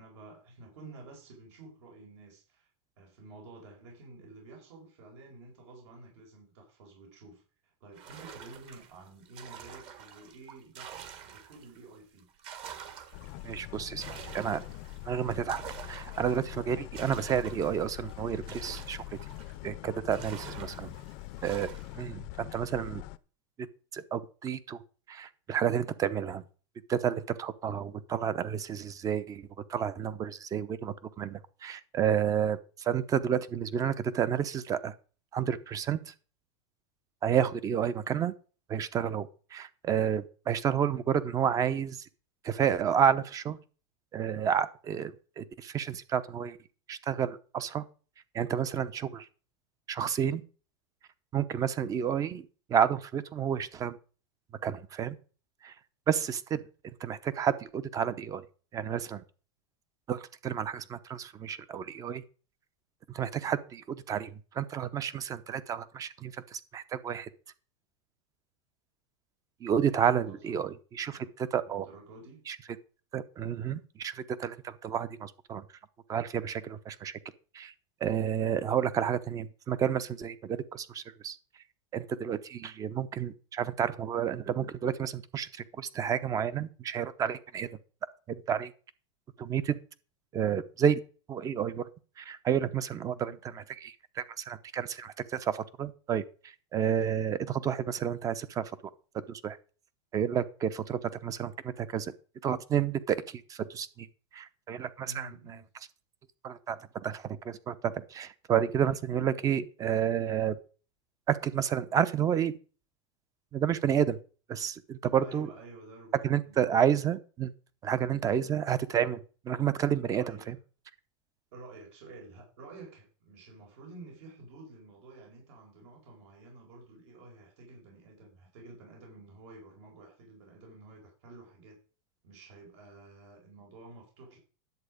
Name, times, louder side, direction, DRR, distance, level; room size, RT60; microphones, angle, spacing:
voice 1, 0.0-2.7 3.0-12.3 15.7-15.8 20.4-20.9 69.9-70.6 71.1-71.3 71.6-72.4 93.1-93.6 105.0-105.7 115.2-116.8 120.1-120.4 121.5-131.8 132.2-134.4, right 3 dB, 65° right, 0 dB, 4.9 m, -50 dB
sound 1, 8.0-11.8 12.2-19.7 20.1-22.1, right 8 dB, 35° right, 1.7 m, -48 dB
sound 2, 13.1-23.2, left 18 dB, 45° left, 0.7 m, -43 dB
voice 2, 13.4-14.1 14.3-14.6 15.1-19.0 19.6-20.9 21.4-23.0 23.9-24.8 25.1-26.4 26.9-34.9 35.3-36.1 37.2-38.3 38.7-42.1 42.4-43.6 44.1-46.6 46.9-47.8 48.3-49.3 49.9-50.4 51.3-52.4 52.7-54.0 54.6-55.2 55.6-55.7 56.1-56.6 57.0-58.4 58.7-59.2 60.1-62.2 63.1-67.3 69.6-71.9 72.5-72.6 73.1-75.6 76.1-77.2 77.5-77.7 78.0-81.4 81.9-87.7 88.5-88.7 89.4-89.8 90.3-91.0 91.3-91.9 92.2-96.2 96.7-98.7 99.3-99.6 100.1-102.1 102.4-104.1 104.3-105.3 106.4-110.6 111.3-112.5 113.5-114.2 114.5-115.5 116.2-117.5 117.8-119.2 119.4-120.6, right 8 dB, 20° right, 15 dB, 0.8 m, -30 dB
10.5 x 7.9 x 5.1 m, 0.38 s
supercardioid pair, 150°, 16 cm